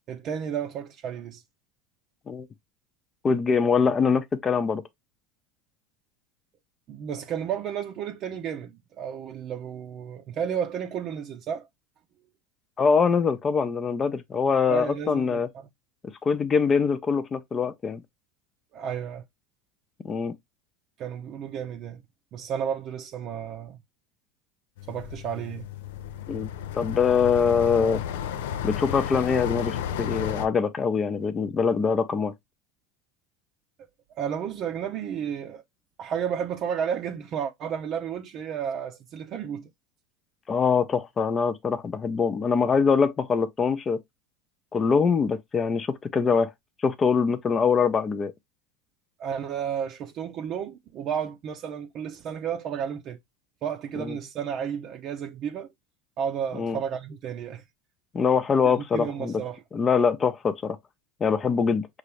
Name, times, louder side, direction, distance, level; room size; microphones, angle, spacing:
voice 1, 0.1-1.4 6.9-11.7 14.7-15.7 18.7-19.2 21.0-22.0 22.3-23.8 24.9-25.7 34.2-35.6 36.0-39.7 49.2-53.2 53.6-55.7 56.2-57.6 58.6-59.6, right 8 dB, 45° right, 0.7 m, -32 dB
voice 2, 3.2-4.8 12.8-15.5 16.2-18.0 20.0-20.3 26.3-28.0 28.6-32.3 40.5-44.0 44.7-46.5 46.8-48.3 54.0-54.1 56.6-56.8 58.1-59.4 59.7-60.8 61.2-61.9, left 5 dB, 25° left, 0.7 m, -23 dB
sound 1, 24.8-30.5, left 10 dB, 80° left, 0.4 m, -33 dB
5.5 x 2.6 x 3.2 m
hypercardioid pair, 100°, 0 cm